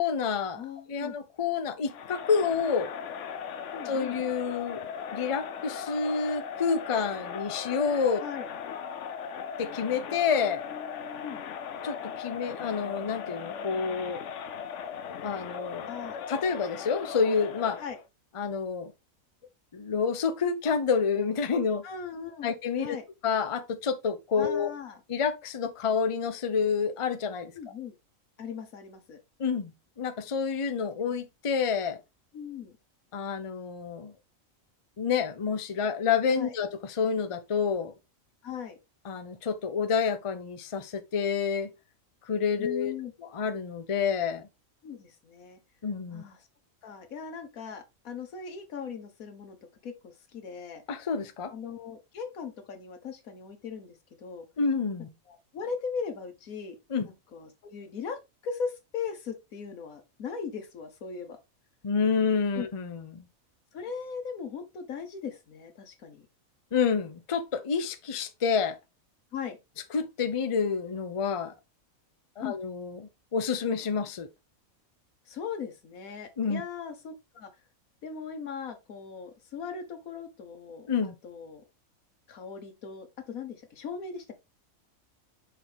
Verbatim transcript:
コーナー部屋のコーナー一角をそういうリラックス空間にしようって決めて、ちょっと決めあのなんていうのこうあの例えばですよ、そういうまあ、はい、あのろうそくキャンドルみたいの焚いてみるとか、あとちょっとこうリラックスの香りのするあるじゃないですか。うんうん、ありますあります。うん、なんかそういうのを置いて、うん、あのね、もしララベンダーとかそういうのだと、はい、あのちょっと穏やかにさせてくれるのもあるので。そうですね。うん、ああ、そっか。いや、なんかあのそういういい香りのするものとか結構好きで、あ、そうですか？あの玄関とかには確かに置いてるんですけど、うん、なんか言われてみればうち、うん、なんかそういうリラックススペースっていうのはないですわ、そういえば。うーん。うん、それでも本当大事ですね、確かに。うん、ちょっと意識してはい。作ってみるのは、あうん。の、お勧めします。そうですね。いや、うん。そっか。でも今、こう、座るところと、あうん。と、香りと、あと何でしたっけ、照明でしたっけ？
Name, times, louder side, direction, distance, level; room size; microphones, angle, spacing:
voice 1, 0.0-0.6 0.9-2.9 3.9-4.8 5.1-8.2 9.6-10.7 11.8-14.2 15.2-15.8 16.3-17.8 18.3-18.9 19.7-21.8 22.4-23.0 23.2-24.7 25.1-27.5 29.4-32.0 33.1-34.1 35.0-37.9 39.0-41.7 42.2-42.9 43.2-44.5 45.8-46.2 50.9-51.5 54.6-55.1 56.9-57.1 61.8-63.3 66.7-68.8 69.9-71.5 72.4-74.3 76.4-76.6 80.9-81.1, left 6 dB, 35° left, 0.6 m, -28 dB
voice 2, 0.5-1.1 3.7-4.2 8.2-8.5 11.2-11.4 15.9-16.2 17.8-18.0 21.8-22.5 22.8-23.0 24.3-25.0 27.5-28.0 28.4-29.2 32.3-32.7 36.4-36.6 38.4-38.8 42.6-43.1 44.8-45.6 46.1-46.4 46.8-49.6 49.8-50.8 51.5-54.5 55.3-56.8 57.0-61.4 62.6-62.7 63.7-66.2 69.3-69.6 72.4-72.6 75.3-77.5 78.0-81.6 82.3-84.3, left 6 dB, 85° left, 1.6 m, -39 dB
Crowd, 1.9-18.0, left 7 dB, 65° left, 1.0 m, -38 dB
6.1 x 4.6 x 3.4 m
omnidirectional pair, 1.4 m